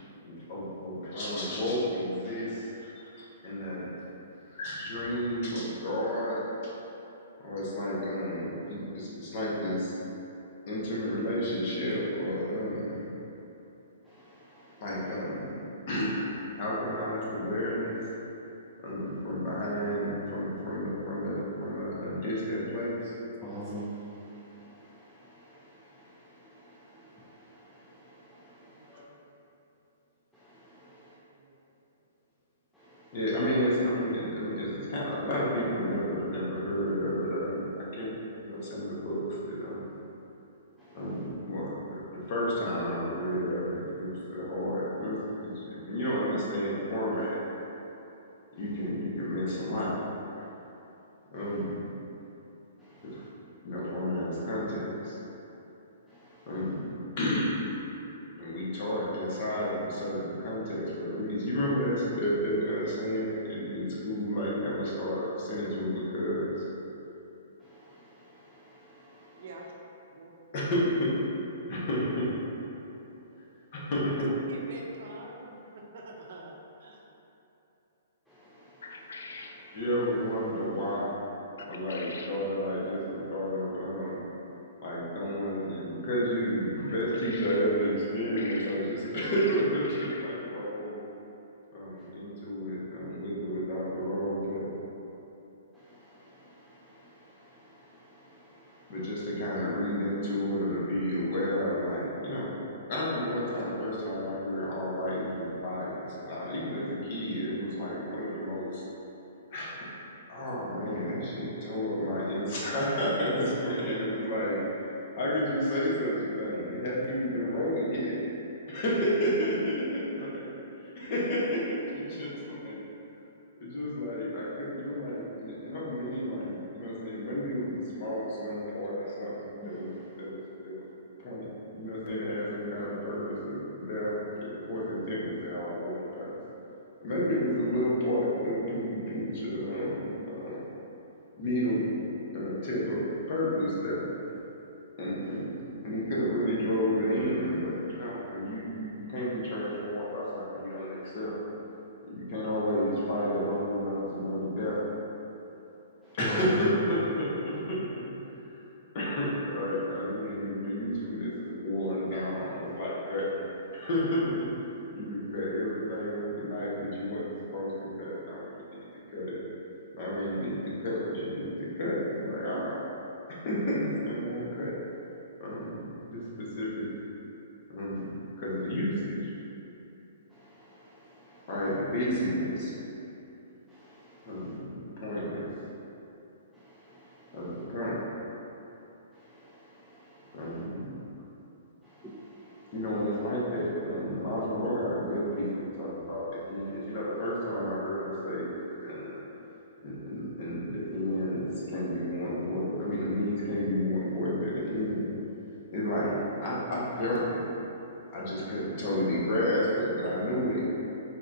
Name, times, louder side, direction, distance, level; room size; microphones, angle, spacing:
voice 1, 0.2-3.9 4.5-6.7 7.4-9.9 10.7-13.1 14.8-16.2 16.6-18.0 18.8-23.1 28.9-29.0 33.1-38.1 38.4-39.8 40.9-45.2 45.4-47.4 48.6-50.0 51.3-51.8 53.0-53.2 53.6-55.1 56.5-57.6 58.4-66.5 70.5-71.1 71.7-72.3 73.7-74.3 79.4-81.2 81.7-84.2 84.8-91.0 91.7-94.7 98.9-102.5 102.9-108.8 109.5-109.8 110.3-118.2 118.7-120.5 120.8-122.8 123.6-129.9 130.2-130.4 130.6-130.8 131.2-131.5 131.7-136.4 137.0-140.6 141.4-141.9 142.3-144.1 145.0-151.4 152.0-154.8 156.1-158.1 158.5-158.6 158.9-163.4 163.7-164.5 164.9-169.4 169.9-172.8 173.3-174.7 175.4-176.9 177.7-178.1 178.4-179.3 181.5-182.7 184.3-185.5 187.3-188.0 190.3-190.9 192.7-199.2 199.8-205.1 205.7-207.4 208.1-210.6, equal, 40° left, 1.0 m, -31 dB
voice 2, 14.0-15.1 23.4-29.0 30.3-31.2 32.7-33.4 40.8-41.2 48.5-48.9 51.3-51.6 52.8-53.3 56.1-56.8 67.6-69.7 78.3-81.0 92.0-92.1 95.7-99.2 110.8-111.0 129.6-130.3 145.2-145.4 156.0-156.8 180.3-181.8 183.7-184.6 186.5-187.6 189.1-190.6 191.8-193.0, left 1 dB, ahead, 0.4 m, -47 dB
voice 3, 28.7-29.3 30.8-31.6 69.4-69.7 70.1-70.7 71.8-72.0 72.9-73.5 74.1-77.0 161.2-161.3, right 2 dB, 60° right, 0.6 m, -48 dB
sound 1, 78.8-79.6 81.6-82.4 86.8-87.7 88.1-90.4, left 3 dB, 80° left, 0.3 m, -44 dB
4.4 x 3.9 x 2.6 m
hypercardioid pair, 160°, 0 cm